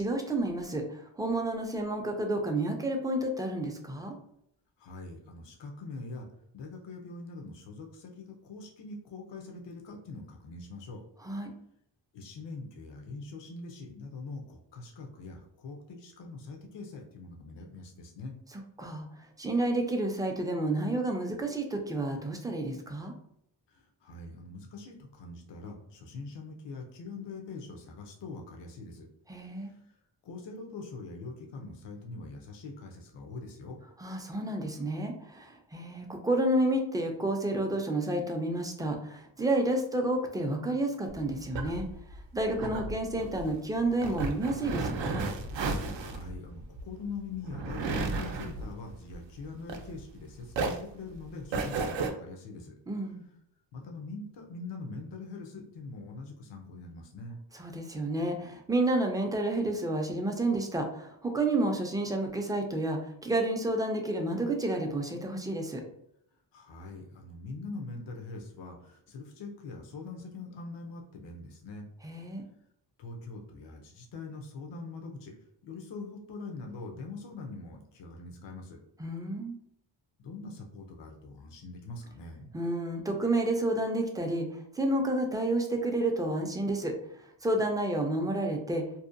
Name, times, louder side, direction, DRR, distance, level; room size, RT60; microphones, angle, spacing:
voice 1, 0.0-4.2 11.2-11.5 18.8-19.1 19.4-23.1 29.3-29.7 34.0-41.9 42.3-45.3 52.9-53.2 57.6-65.8 72.0-72.4 79.0-79.5 82.5-84.5 84.8-87.0 87.4-89.0, right 1 dB, 10° right, 3 dB, 0.3 m, -30 dB
voice 2, 4.8-6.3 6.5-11.0 12.1-18.3 23.7-29.1 29.7-29.8 30.2-33.8 45.8-52.8 53.7-57.4 66.5-71.9 73.0-75.3 75.6-78.8 80.2-82.5, left 3 dB, 75° left, 1 dB, 0.6 m, -43 dB
sound 1, 41.1-50.2 50.5-52.1, right 3 dB, 80° right, 0.5 m, -34 dB
2.7 x 2.1 x 2.5 m, 0.72 s
wide cardioid pair, 115°, 44 cm